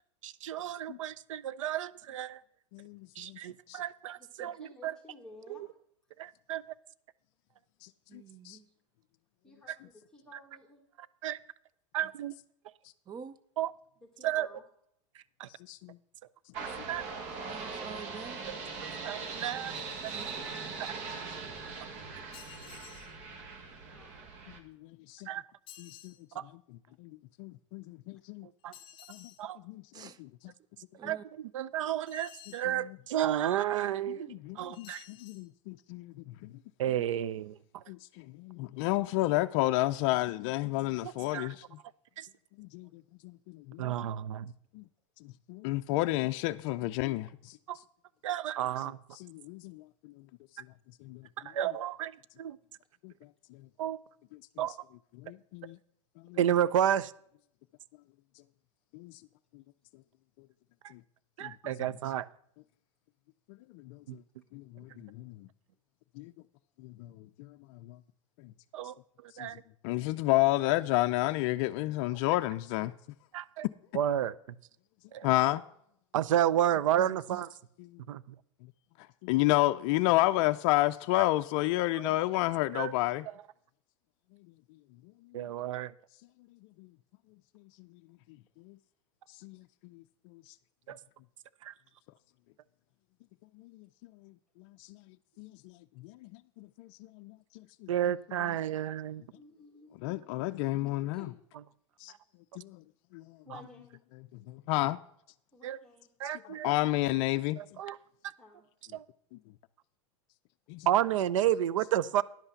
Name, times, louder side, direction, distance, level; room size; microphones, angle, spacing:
voice 1, 0.2-2.4 3.2-5.0 5.5-5.7 6.2-6.6 9.7-9.8 11.2-11.4 11.9-12.4 13.6-13.7 14.2-14.5 15.1-15.5 16.6-17.4 18.8-19.7 20.9-21.0 21.8-21.9 25.3-25.4 26.3-26.5 28.4-28.7 29.4-29.6 31.0-35.0 36.8-37.8 41.0-41.5 42.2-42.3 43.8-44.5 47.7-47.8 48.2-49.0 51.4-52.6 53.8-54.0 54.6-54.8 56.4-57.1 60.8-60.9 61.4-62.3 64.1-64.2 68.7-69.6 73.3-73.7 73.9-74.6 75.1-75.3 76.1-77.5 78.1-78.4 81.9-82.2 82.7-82.9 83.3-83.4 85.3-85.9 90.9-91.0 91.6-91.7 97.9-99.2 102.1-102.2 103.5-103.6 105.6-105.8 106.2-106.9 107.6-108.0 108.2-108.3 108.9-109.1 110.9-112.2, right 11 dB, 85° right, 0.5 m, -32 dB
voice 2, 2.7-3.4 3.7-3.8 7.8-8.6 15.6-16.0 24.6-25.3 25.8-26.1 27.0-27.1 27.4-28.5 29.1-29.3 29.6-30.3 34.4-36.1 36.4-36.5 37.9-41.6 42.6-43.9 44.7-44.8 45.5-47.6 49.2-49.8 51.0-51.2 53.0-53.1 55.2-55.8 56.2-56.4 58.9-59.1 60.9-61.0 61.4-61.5 63.7-64.2 64.5-65.5 66.2-66.3 66.8-68.0 69.4-69.5 69.8-72.9 75.2-75.6 79.2-83.2 86.8-86.9 87.8-87.9 88.6-88.8 89.4-90.4 93.6-93.9 94.2-94.3 94.6-95.0 95.4-97.9 100.0-101.3 102.0-102.1 102.6-102.8 103.1-103.4 104.5-105.0 106.6-107.6 110.7-110.9, left 18 dB, 55° left, 0.4 m, -31 dB
voice 3, 4.2-5.6 9.4-10.8 14.0-14.6 19.5-19.8 23.9-24.4 99.3-100.3 100.6-101.3 102.2-102.3 103.4-103.9 105.5-106.1 108.4-108.6, left 2 dB, 5° left, 1.4 m, -54 dB
voice 4, 8.1-8.7 13.1-13.4 17.5-18.7 20.1-20.3 29.9-30.2 31.0-31.2, right 6 dB, 25° right, 0.6 m, -47 dB
sound 1, 16.5-24.6, right 4 dB, 50° right, 1.5 m, -41 dB
sound 2, 22.3-23.1 25.7-26.2 28.7-29.4 32.1-32.7 34.7-35.5, left 12 dB, 35° left, 1.4 m, -52 dB
10.5 x 5.6 x 6.9 m
hypercardioid pair, 120°, 16 cm